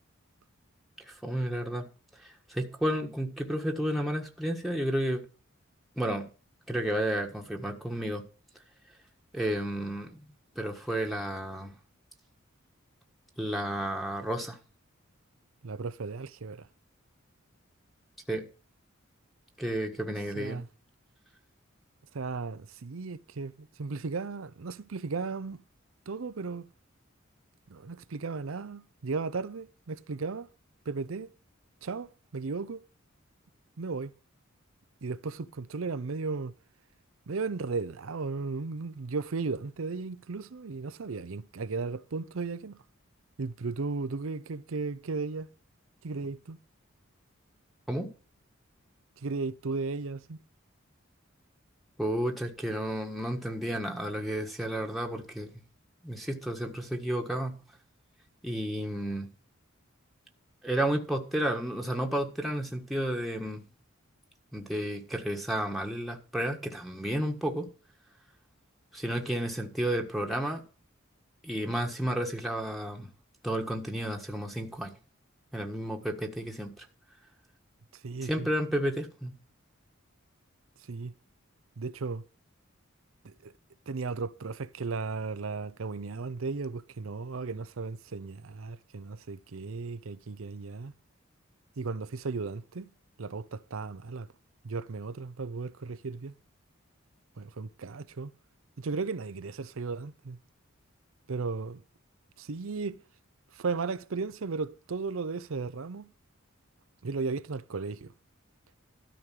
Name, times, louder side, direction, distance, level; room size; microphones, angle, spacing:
voice 1, 1.1-1.9 2.2-5.2 6.0-6.3 6.7-8.2 9.3-10.3 10.5-11.7 13.4-14.6 18.3-18.4 19.6-20.6 47.9-48.1 52.0-55.5 56.0-57.6 58.4-59.3 60.6-63.6 64.5-67.7 68.9-70.6 71.4-73.1 73.4-74.9 75.5-76.8 78.2-79.4, right 1 dB, ahead, 1.5 m, -32 dB
voice 2, 15.6-16.7 20.3-20.7 22.1-25.6 26.1-26.7 27.7-30.5 30.9-31.3 31.8-32.8 33.8-34.1 35.0-36.5 37.3-42.8 43.4-45.5 46.0-46.6 49.2-50.4 78.0-78.5 80.9-81.1 81.8-82.2 83.2-83.5 83.9-90.9 91.8-92.9 93.2-94.3 94.6-96.3 97.4-98.3 98.8-100.4 101.3-101.8 102.4-103.0 103.5-106.1 107.0-108.1, right 4 dB, 75° right, 0.6 m, -35 dB
13.0 x 5.2 x 7.7 m
head